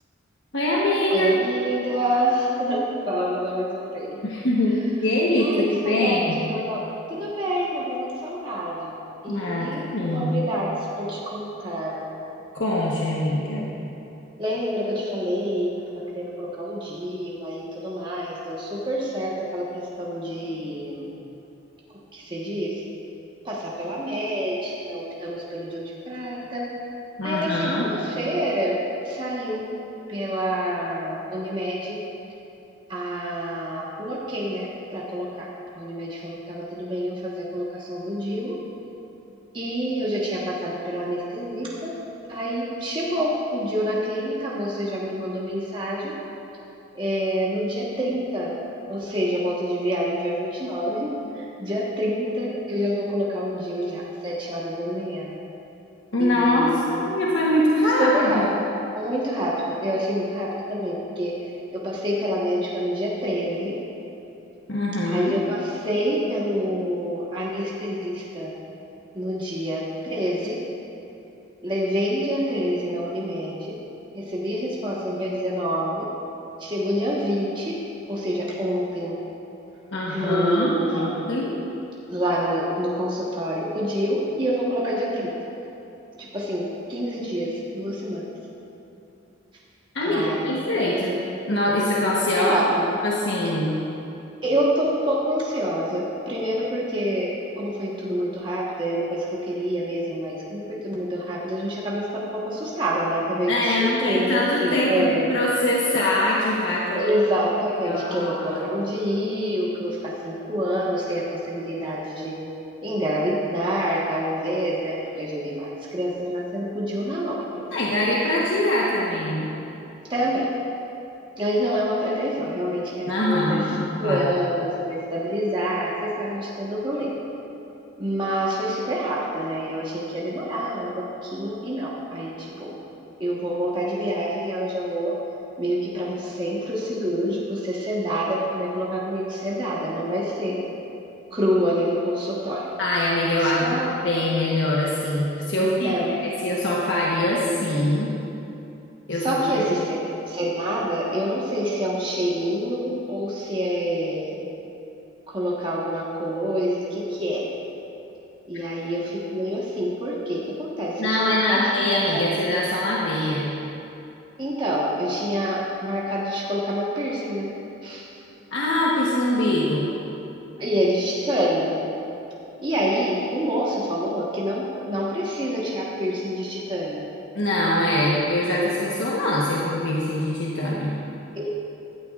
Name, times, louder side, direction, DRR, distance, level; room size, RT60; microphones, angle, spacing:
voice 1, 0.5-1.3 4.2-6.4 9.3-10.3 12.5-13.7 27.2-27.9 56.1-58.5 64.7-65.3 79.9-81.5 89.9-92.5 93.0-93.8 103.5-107.1 107.8-108.6 117.7-119.5 123.1-124.3 142.8-145.9 146.2-148.1 149.1-149.7 161.0-163.5 168.5-170.0 177.3-181.0, left 1 dB, 70° left, -5 dB, 1.1 m, -23 dB
voice 2, 1.1-4.2 5.4-9.0 9.2-12.0 14.4-21.1 22.1-22.8 23.4-26.7 27.2-28.8 29.0-29.7 30.1-32.0 32.9-35.5 35.7-38.6 39.5-41.9 42.3-46.1 46.9-48.5 48.9-55.3 56.2-57.2 58.0-58.5 58.9-61.4 61.7-63.8 65.0-68.5 69.1-70.6 71.6-73.7 74.1-76.1 76.6-77.8 78.1-79.2 80.1-81.3 82.1-85.3 86.2-88.2 90.0-90.5 92.3-92.9 94.4-97.3 97.6-105.3 106.9-112.3 112.8-117.7 120.1-120.5 121.4-123.6 124.0-127.1 128.0-132.7 133.2-135.1 135.6-140.6 141.3-142.7 143.4-143.9 145.6-146.1 149.1-150.0 150.3-154.4 155.3-157.4 158.5-161.6 162.1-162.2 164.4-167.5 167.8-168.0 170.6-171.7 172.6-177.1 181.3-181.5, equal, 25° right, -6 dB, 1.3 m, -27 dB
15.0 x 12.0 x 2.5 m, 2.8 s
head